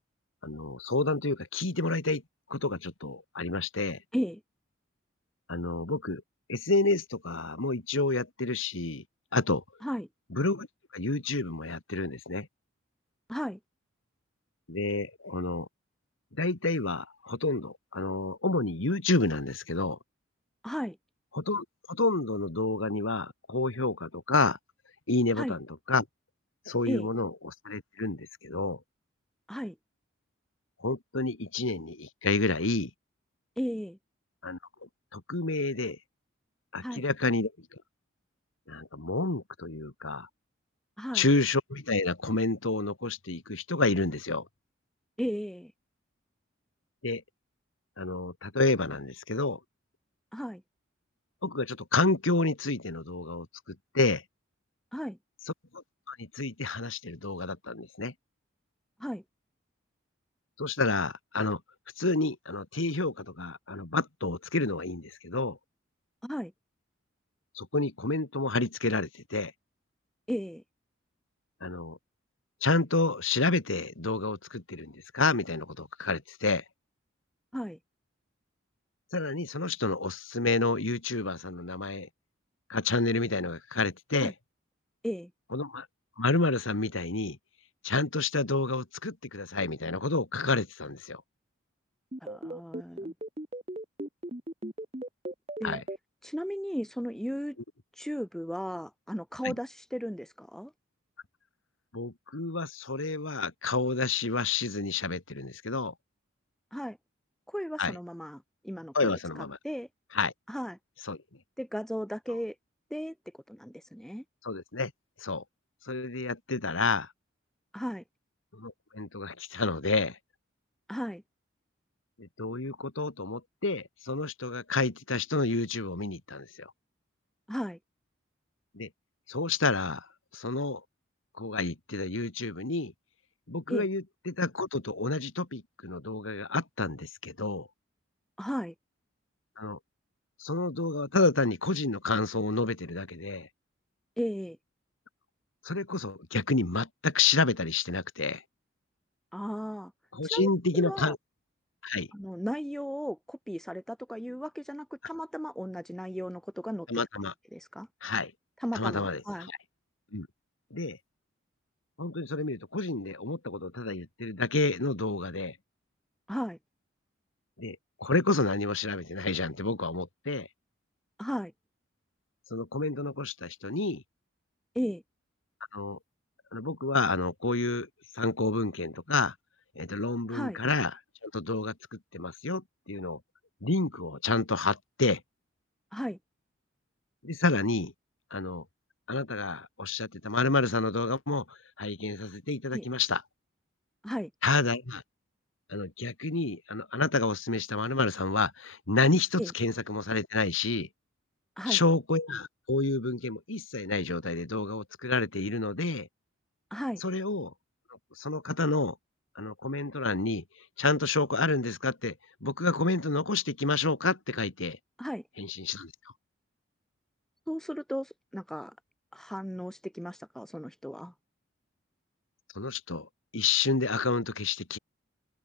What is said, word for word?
あの、相談というか聞いてもらいたいことがちょっとありまして、ええ。あの、僕、エスエヌエス とかも一応やってるし、あと、はい。ブログとか YouTube もやってるんですね。はい。で、この、大体はほとんど、あの、主に YouTube なんですけど、はい。ほとんほとんどの動画には高評価とか、いいねボはい。タンとか、そういうもええ。のを押されてるんですけど、はい。ほんとにいちねんにいっかいぐらい、ええええ。あの、匿名ではい。明らかになんかなんか文句というか、はい。中傷みたいなコメントを残していく人がいるんですよ。ええええ。で、あの、例えばなんですけど、はい。僕がちょっと環境についての動画を作って、はい。そのことについて話してる動画だったんですね。はい。そしたら、あの、普通に、あの、低評価とか、あの、バットをつけるのはいいんですけど、はい。そこにコメントも貼り付けられてて、ええ。あの、ちゃんと調べて動画を作ってるんですかみたいなことを書かれてて、はい。さらにその人のおすすめのユーチューバーさんの名前かチャンネルみたいのが書かれてはい。て、ええ。このま〇〇さんみたいに、ちゃんとした動画を作ってくださいみたいなことを書かれてたんですよ。ああ。で、はい。ちなみにその YouTube は、あの、はい。顔出ししてるんですか？僕はそれは顔出しはしずに喋ってるんですけど、はい。声はそはい。のまま、今の声は声使っそのまま。て、はい。はい。そうですね。で、画像だそう、けでってことなんですね。そうですね。そう。それでやってたら、はい。そのコメントが来たので、はい。で、どういうことと思って、その人が書いてた人の YouTube を見に行ったんですよ。はい。で、そうしたら、その子が言ってた YouTube に、僕がええ。言ってたことと同じトピックの動画があったんですけど、はい。あの、その動画はただ単に個人の感想を述べてるだけで、ええええ。それこそ逆に全く調べたりしてなくて、ああ、ちなみに個人的なかんそれは、はい、あの、内容をコピーされたとかいうわけじゃなく、たまたま同じ内容のことが載ってたわたまたま、けですか？はい、たまたまたまです。はい。はい。うん。で、ほんとにそれ見ると個人で思ったことをただ言ってるだけの動画で、はい。で、これこそ何も調べてないじゃんって僕は思って、はい。そのコメント残した人に、ええ。あの、あの、僕は、あの、こういう参考文献とか、えっと、論はい。文からちゃんと動画作ってますよっていうのを、リンクをちゃんと貼って、はい。で、さらに、あの、あなたがおっしゃってた〇〇さんの動画も拝見させていただええ。きました。はい。ただ、あの、逆に、あの、あなたがお勧めした〇〇さんは、何一ええ。つ検索もされてないし、はい。証拠やこういう文献も一切ない状態で動画を作られているので、はい。それを、その方の、あの、コメント欄に、ちゃんと証拠あるんですかって、僕がコメント残していきましょうかって書いて、はい。返信したんですよ。そうすると、すなんか、反応してきましたか？その人は。その人、一瞬でアカウント消してき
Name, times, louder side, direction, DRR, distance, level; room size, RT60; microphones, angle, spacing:
voice 1, 0.4-2.2 2.5-4.0 5.5-6.2 6.5-9.0 9.3-9.6 10.3-10.7 10.9-12.5 14.7-15.7 16.4-20.0 21.3-24.6 25.1-26.1 26.7-28.8 30.8-32.9 34.4-34.6 35.1-36.0 36.7-37.5 38.7-40.3 41.1-44.5 47.0-47.2 48.0-49.6 51.4-54.2 55.7-58.1 60.6-61.6 62.0-65.6 67.6-69.5 71.6-72.0 72.6-76.6 79.1-82.1 82.7-84.3 85.5-85.9 86.2-87.4 87.8-91.2 95.6-95.8 99.4-99.5 101.9-105.9 107.8-108.0 108.9-109.6 110.1-110.3 111.0-111.2 114.4-114.9 115.2-115.4 115.9-117.1 118.5-120.2 122.2-126.7 128.7-128.9 129.3-130.1 130.3-130.8 131.4-132.9 133.5-137.7 139.6-139.8 140.4-143.5 145.6-148.4 150.1-151.2 151.8-152.1 156.9-157.3 158.0-158.3 158.7-159.5 160.1-160.3 160.7-161.0 162.0-165.6 167.6-170.5 172.5-174.0 175.7-176.0 176.5-177.9 178.1-179.3 179.8-180.9 181.2-183.2 183.6-185.2 187.2-187.9 188.3-188.6 189.1-193.2 194.4-195.0 195.7-200.9 201.7-206.1 207.0-207.5 208.2-209.0 209.4-210.4 210.8-212.1 212.4-214.8 215.4-215.9 222.6-224.8, left 3 dB, 80° left, 2.0 m, -29 dB
voice 2, 13.3-13.6 20.6-21.0 25.4-25.6 26.9-27.1 29.5-29.7 33.6-34.0 36.8-37.1 41.0-41.3 45.2-45.7 50.3-50.6 54.9-55.2 59.0-59.2 66.2-66.5 70.3-70.6 77.5-77.8 84.2-84.3 85.0-85.3 92.2-93.1 95.6-95.8 96.2-97.6 98.0-100.7 106.7-107.0 107.5-109.2 109.6-109.9 110.5-110.8 111.6-112.5 112.9-113.1 113.5-114.2 117.7-118.0 120.9-121.2 127.5-127.8 133.7-133.9 138.4-138.7 144.2-144.6 149.3-149.9 150.2-150.5 150.7-151.1 152.1-156.9 157.5-157.9 158.6-159.5 166.3-166.6 171.2-171.5 174.7-175.0 180.3-180.6 185.9-186.2 192.7-192.8 194.0-194.3 199.4-199.5 201.6-201.8 206.7-207.0 215.0-215.2 217.5-218.7 219.1-221.1, equal, ahead, 2.3 m, -35 dB
sound 1, 92.1-96.0, right 1 dB, 30° right, 2.4 m, -37 dB
open air
head